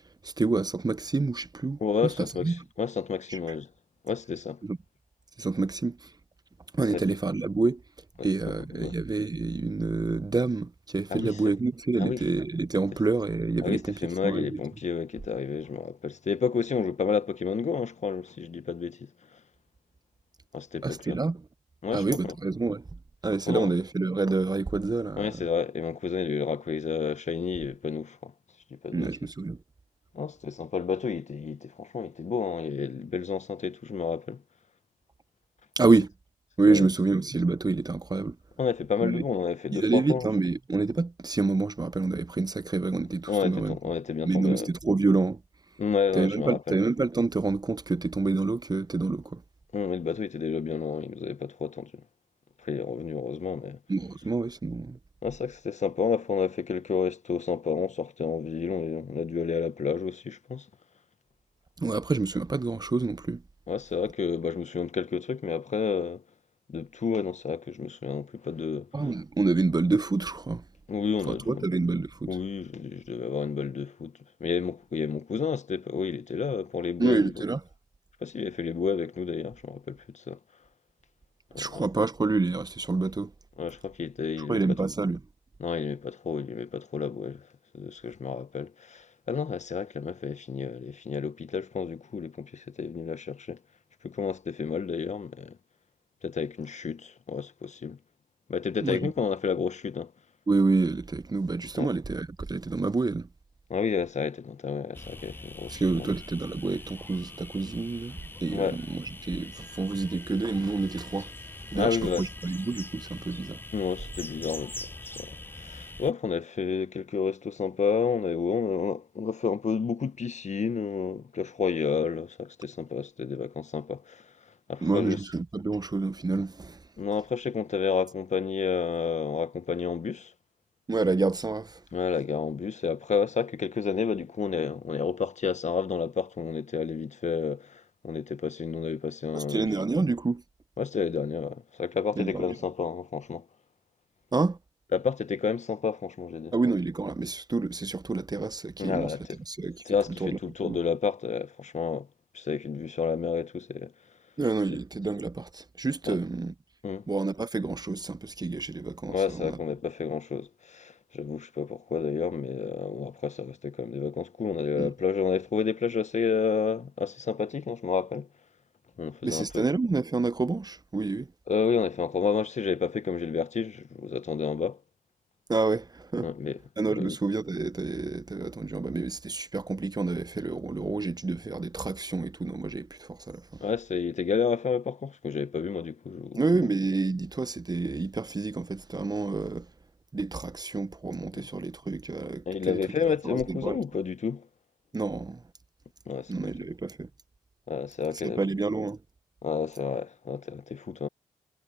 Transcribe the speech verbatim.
C'était où? À Sainte-Maxime ou je sais plus où? Ouais, Non, c'était à Sainte-Maxime. Saint-Denis? Ouais, Je sais Sainte-Maxime, plus. ouais. Ouais, c'était ça. C'était Sainte-Maxime. On est allé faire de la bouée Ouais, et c'est euh, sympa. il Ouais. y avait une euh, dame qui avait Ah fait de oui, la bouée c'est avec nous, tu sais, elle ah oui, était, c'est elle était en pleurs et il y ah avait oui, les c'était fait pompiers qui sont mal, il y a les arrivés et tout. pompiers, ouais, qui étaient arrivés, je me rappelle. C'était l'époque aussi, on jouait pas mal à Pokémon Go, hein, je crois, si je dis pas de bêtises. À cette Ah, c'était époque-là. là? Ouais, Ah je oui, crois bah qu'on t'as raison, ouais. Ah, et c'est qu'on là on en... avait fait le raid euh, Rayquaza, là. Ouais, c'est vrai. Et mon cousin, il a eu le Rayquaza Shiny, et pas nous, je crois, si je dis pas de Ouais, je bêtises. me souviens. Non, c'était sympa, le bateau, il était, il était franchement, il était beau, hein. Il y avait de belles enceintes et tout, je me rappelle. Ah oui, oui, je me Ouais. souviens aussi, le bateau, il était incroyable. On a fait pas mal de Ouais. bons, on en avait fait deux Il allait trois fois, vite, hein. hein, mais on n'était pas... Si, à un moment, je me rappelle, on avait pris une sacrée vague, on était tous On tombés était, en tom- même temps. on était bien Mais non, tombé. mais Ouais, c'était trop violent. ouais, ouais, T'avais je même me pas, rappelle. t'avais même pas le temps de te rendre compte que t'es tombé dans l'eau, que t'es dans l'eau, quoi. Hum, mais le bateau était déjà bien loin, il nous avait pas trop attendu. Après, il est revenu, heureusement, mais. Bon, heureusement, oui, sinon... Ouais, c'est vrai que c'était sympa. On a fait, on a fait quelques restos sympas. On sortait en ville, on, on a dû aller à la plage aussi, je pense. Ouais, après, je me souviens pas de grand-chose non plus. Ouais, c'est vrai que bah, je me souviens de quelques trucs, mais après, euh, de tout, ouais, non, c'est vrai que je me souviens non plus pas de. Ah, on on avait une balle de foot, je crois. Oui, on Enfin, a. toi, t'avais une balle de foot. Oui, je, je devais avoir une balle de foot. Mais il y avait mon, il y avait mon cousin, c'était pas. Oui, il était là euh, pour les bouées Ouais, il avec était nous. là. Je sais pas s'il avait fait les bouées avec nous d'ailleurs, je me rappelle plus de ça. Je crois pas, je crois lui, il est resté sur le bateau. Ouais, je crois qu'il était, Je il crois aimait qu'il aime pas pas trop. ça, lui. Non, il aimait pas trop, il aimait pas trop la bouée, c'est de ce que je me rappelle. Ah non, ah, c'est vrai que la meuf elle est finie, elle est finie à l'hôpital, je pense, du coup, les pompiers s'étaient venus la chercher. Je sais plus comment elle s'était fait mal d'ailleurs, mais peut-être avec une chute, ouais, c'est possible. Bah, t'es peut-être Moi, avec je- nous quand on a fait la grosse chute, hein. Oui, oui, elle était avec nous. Bah, justement, Ouais. elle était... quand elle était dans ma bouée, elle. Ah oui, ouais, ça a été dans ta... Ouais, c'est vrai qu'elle a fait une grosse Parce chute, que toi, hein. t'étais dans la bouée avec ton cousin, ta cousine, là. Et euh, Ouais. moi, j'étais... Enfin, vous étiez que deux, et nous, on était trois. Ah D'ailleurs, je oui, sais pas ouais. pourquoi j'ai pas les vous, du coup, c'est un peu bizarre. Ouais, c'était bizarre, mais bon, ça... Ouais, on a fait quelques restos sympas, on a, ouais, on a, on a fait un peu beaucoup de piscine, euh, Clash Royale, c'est vrai que c'était sympa, c'était des vacances sympas. Moi, Après, mais je je me sais... souviens pas de grand-chose, au final. Non, après, je sais qu'on t'avait raccompagné, euh, raccompagné en bus. Ouais, à la garde Saint-Raph. Ouais, la gare en bus. Et après, ouais, c'est vrai que quelques années, bah, du coup, on est, on est reparti à Saint-Raph dans l'appart où on était allé vite fait. euh, On était passé, nous, on avait passé Ah, c'était un. l'année dernière, du coup. Ouais, c'était l'année dernière. Ouais. C'est vrai que l'appart Il me était quand même rappelle. sympa, hein, franchement. Hein? L'appart était quand même sympa, franchement, j'ai dit. Ah oui, non, il est quand là. Mais surtout, le- c'est surtout la terrasse qui est Ah, immense, la la ter- terrasse euh, qui fait tout terrasse le qui tour fait de tout le tour l'appart. de l'appart, euh, franchement, puis c'est avec une vue sur la mer et tout, c'est. Ah non, il c'est- était dingue, l'appart. Juste, Ouais. euh, Hmm. bon, on n'a pas fait grand-chose, c'est un peu ce qui a gâché les vacances. Ouais, c'est vrai On a- qu'on n'a pas fait grand-chose. J'avoue, je sais pas pourquoi d'ailleurs, mais euh, bon, après ça restait quand même des vacances cool. On allait à la Mm. plage, on avait trouvé des plages assez, euh, assez sympathiques, hein, je me rappelle. On Mais faisait un c'est cette peu. année-là qu'on a fait un acrobranche? Oui, oui. Euh, oui, on a fait un combat. Moi, je sais, j'avais pas fait comme j'ai le vertige, je vous attendais en bas. Ah ouais. Ouais, mais Ah non, je me le- souviens, t'avais t'avais- t'avais attendu en bas, mais c'était super compliqué, on avait fait le, rou- le rouge et tu devais faire des tractions et tout, non, moi j'avais plus de force à la fin. ouais, c'est- il était galère à faire le parcours, parce que j'avais pas vu moi du coup. Oui, je- oui, je- mais dis-toi, c'était hyper physique en fait, c'était vraiment euh, des tractions pour remonter sur les trucs, euh, avec Et il toute la, l'avait toute fait, la Mathieu, force mon des cousin, bras et ou tout. pas du tout? Non, Ouais, c'est non, non, il l'avait pas fait. ah, c'est vrai Ça serait pas que. allé bien loin. Ah, c'est vrai. Ah, t'es t'es fou, toi.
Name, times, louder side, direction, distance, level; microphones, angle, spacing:
voice 1, 0.2-2.6 3.3-3.4 4.6-4.8 5.4-6.1 6.7-7.8 8.2-14.6 20.8-21.4 21.9-22.8 23.2-25.5 28.9-29.6 35.8-36.1 36.6-38.4 39.0-39.2 39.7-43.8 44.2-45.4 46.1-49.4 53.9-55.0 61.8-63.4 68.9-70.6 71.3-72.4 77.0-77.6 81.6-83.3 84.4-85.2 98.8-99.1 100.5-103.3 105.7-111.3 111.7-113.6 124.8-126.8 130.9-131.8 139.3-140.4 142.2-142.6 144.3-144.6 146.5-149.1 149.5-149.8 150.2-150.8 154.4-156.5 157.1-159.6 164.8-164.9 169.2-171.3 175.5-176.3 176.8-183.6 186.3-189.7 190.1-192.8 193.2-193.8 194.9-195.4 196.3-197.1 198.2-199.0, right 3 dB, 25° right, 0.8 m, -28 dB
voice 2, 1.8-3.7 4.0-4.6 6.9-7.0 8.7-8.9 11.1-11.4 12.0-12.2 13.6-19.1 20.5-21.2 21.8-22.0 23.5-23.7 25.2-28.3 28.8-29.1 30.1-34.4 36.7-36.9 38.6-40.3 43.3-44.7 45.8-46.8 49.7-51.9 52.6-53.8 55.2-60.7 63.7-66.2 66.7-68.9 70.9-71.7 72.3-74.1 74.4-77.3 78.2-80.4 81.5-81.8 83.6-84.6 85.6-87.4 87.7-93.6 94.0-95.5 96.2-98.0 98.5-100.1 101.8-101.9 103.7-105.8 108.5-108.8 111.7-112.2 113.7-115.3 115.6-124.2 124.7-125.2 127.0-130.3 131.9-139.7 140.8-143.4 144.9-146.5 148.8-149.2 149.9-152.1 152.3-153.9 156.1-156.2 156.8-157.0 159.1-168.3 169.0-169.6 171.5-174.8 176.2-176.6 176.9-177.1 183.6-186.4 191.3-191.5 192.5-194.4 196.1-196.3 197.7-198.5 199.4-201.1, left 6 dB, 50° left, 1.2 m, -30 dB
sound 1, 104.9-116.1, left 2 dB, 15° left, 0.8 m, -43 dB
supercardioid pair, 45°, 15 cm